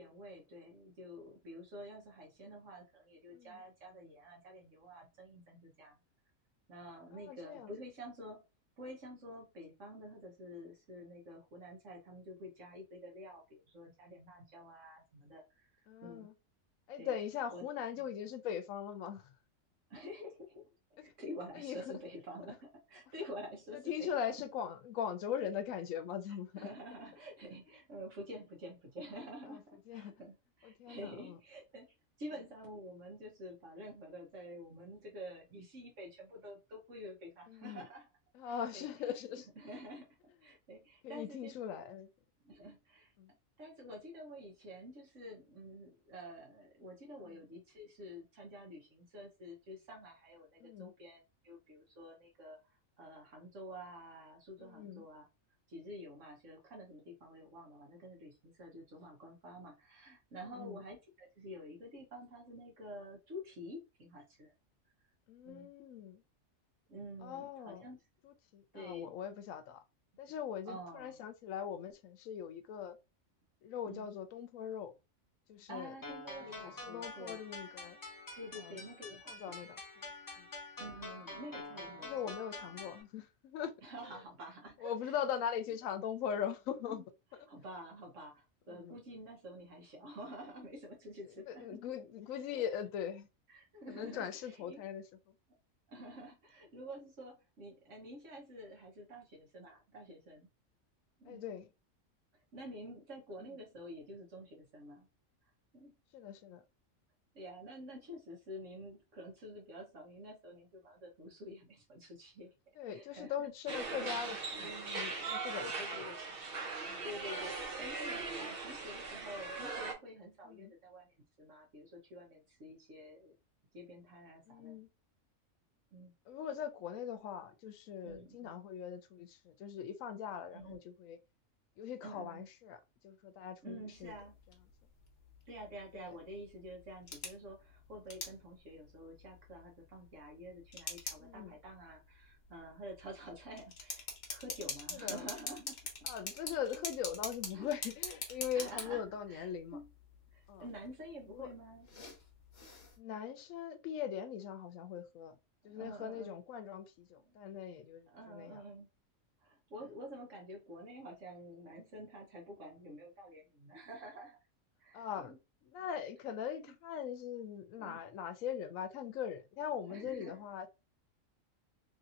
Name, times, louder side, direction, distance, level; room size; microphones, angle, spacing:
voice 1, 0.0-6.0 6.7-8.4 8.8-15.7 16.0-16.3 17.0-17.1 17.5-17.6 18.0-18.1 19.9-20.7 21.0-24.3 26.5-38.1 38.4-38.9 39.6-40.2 40.4-41.5 42.4-43.1 43.6-52.6 53.0-55.2 55.7-64.5 65.4-65.7 66.9-68.0 68.7-69.1 70.7-71.2 73.9-74.1 75.7-77.4 78.4-79.6 80.8-82.1 83.8-85.2 86.9-87.0 87.5-91.8 92.5-92.6 93.5-94.8 95.9-100.5 101.2-101.4 102.5-105.1 105.7-105.9 107.3-112.5 112.9-113.5 115.6-116.1 117.0-121.1 121.4-123.3 123.7-124.8 125.9-126.1 128.0-128.5 130.4-130.8 132.0-132.5 133.6-134.4 135.5-145.8 146.7-146.8 147.5-147.7 148.5-149.0 149.3-149.9 150.3-151.9 155.6-156.3 157.2-157.4 158.1-158.9 159.4-164.4 164.8-165.4 166.6-166.7 167.8-168.0 169.9-170.4, equal, 70° right, 1.3 m, -49 dB
voice 2, 7.1-7.7 15.9-16.3 16.9-19.3 21.0-21.1 21.5-22.0 23.7-26.7 29.5-30.2 30.6-31.4 37.5-37.9 38.3-39.5 41.0-42.1 43.2-43.3 47.2-47.4 50.6-50.9 54.6-55.1 60.4-60.8 65.3-66.2 67.2-67.9 68.2-69.8 70.2-73.0 73.6-74.9 75.5-75.9 76.4-78.0 78.6-78.8 79.3-80.0 80.4-80.5 82.0-83.7 84.8-87.0 88.7-89.0 91.5-93.3 93.9-95.4 101.3-101.7 103.4-103.5 106.1-106.6 112.8-116.1 116.9-117.0 120.4-120.7 124.5-124.9 126.3-131.2 131.8-134.1 135.9-136.1 141.2-141.5 144.9-145.3 146.0-149.8 150.5-150.7 151.3-151.5 153.0-155.4 155.6-158.6 164.9-165.4 165.6-170.7, left 8 dB, 80° left, 1.0 m, -41 dB
sound 1, 76.0-83.0, left 2 dB, 20° left, 0.5 m, -47 dB
sound 2, 113.7-119.9, right 4 dB, 50° right, 0.9 m, -40 dB
sound 3, 133.9-153.0, left 3 dB, 55° left, 1.1 m, -47 dB
3.2 x 2.8 x 2.5 m
omnidirectional pair, 1.4 m